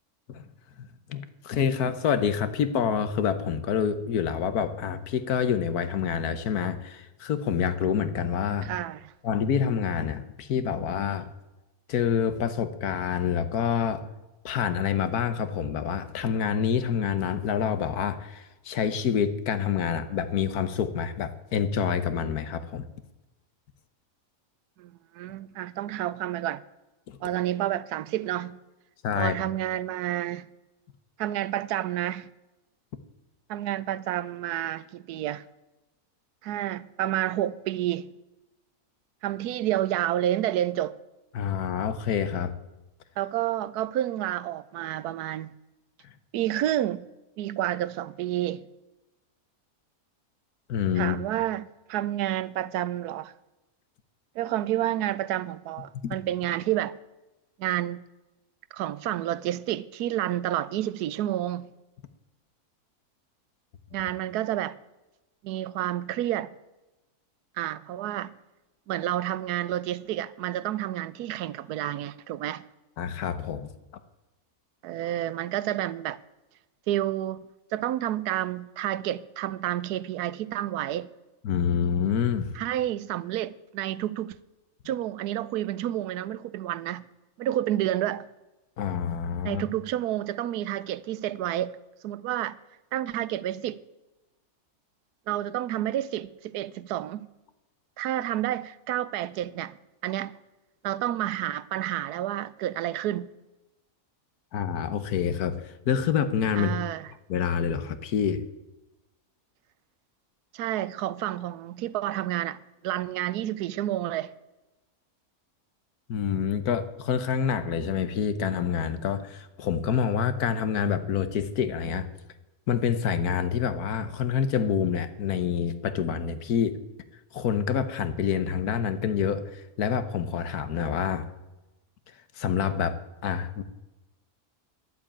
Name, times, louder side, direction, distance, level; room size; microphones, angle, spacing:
voice 1, 1.1-8.7 9.2-11.2 11.9-14.0 14.4-22.9 27.1-27.2 29.0-29.3 41.3-42.5 50.7-51.2 56.0-56.1 73.0-73.7 81.4-82.5 88.8-89.6 104.5-106.7 107.3-108.4 116.1-122.1 122.7-126.8 127.3-131.3 132.4-133.6, left 7 dB, 75° left, 1.4 m, -27 dB
voice 2, 8.6-9.1 24.8-26.6 27.2-28.6 29.2-30.5 31.2-32.3 33.5-35.4 36.4-38.1 39.2-40.9 43.2-45.5 46.3-47.1 47.4-48.6 51.0-53.3 54.4-57.0 57.6-58.0 58.7-61.7 63.9-64.8 65.4-66.5 67.6-68.3 68.9-72.6 74.8-76.2 76.9-77.4 77.7-81.1 82.5-84.4 84.8-87.1 87.4-88.3 89.4-91.8 92.0-92.6 92.9-93.8 95.3-97.3 98.0-99.8 100.0-100.3 100.8-103.3 106.6-107.1 110.5-114.3, right 13 dB, 90° right, 1.1 m, -29 dB
11.5 x 8.1 x 8.7 m
omnidirectional pair, 1.6 m